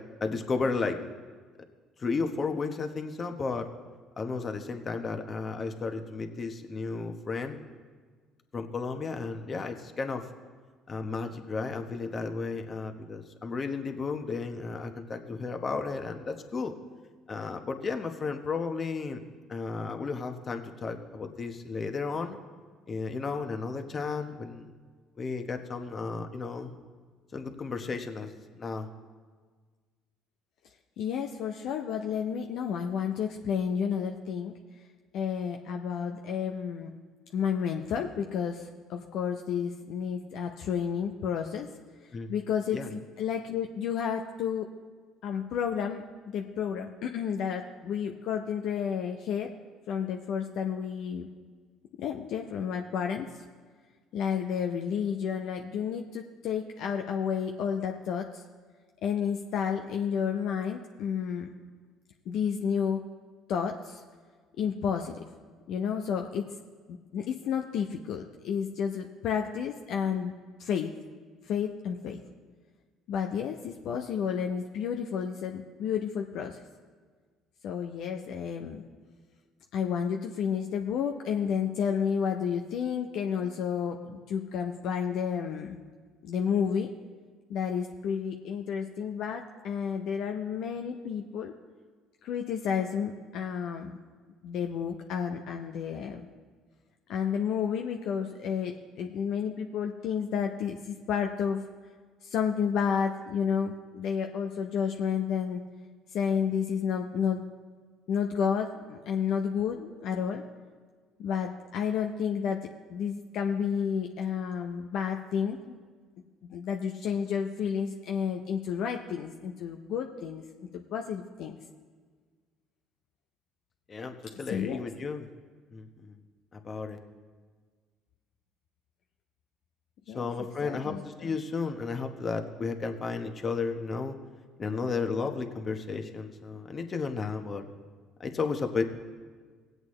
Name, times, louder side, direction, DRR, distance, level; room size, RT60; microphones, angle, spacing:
voice 1, 0.2-1.0 2.0-3.7 4.2-7.6 8.5-10.2 10.9-16.7 17.3-19.2 19.5-22.4 22.9-24.7 25.2-26.7 27.3-28.3 28.6-28.9 42.1-42.3 42.7-42.9 123.9-125.3 125.7-126.2 126.5-127.0 130.1-134.2 134.6-137.7 138.2-138.8, left 4 dB, 40° left, 5 dB, 1.2 m, -33 dB
voice 2, 31.0-34.6 35.1-36.9 37.3-41.7 42.0-44.7 45.2-49.5 49.9-51.3 52.0-53.4 54.1-58.4 59.0-61.5 62.3-63.0 63.5-64.0 64.6-65.2 65.7-66.5 66.9-70.9 71.4-72.2 73.1-76.6 77.6-78.8 79.7-85.8 86.2-86.9 87.5-91.5 92.2-94.0 94.4-96.3 97.1-101.7 102.2-105.6 106.1-107.4 108.1-110.4 111.2-115.8 116.5-120.4 120.7-121.5 124.3-124.9 130.1-130.3 130.6-131.3, left 7 dB, 65° left, 2 dB, 0.6 m, -31 dB
18.0 x 8.0 x 3.2 m, 1.5 s
hypercardioid pair, 65°, 0 cm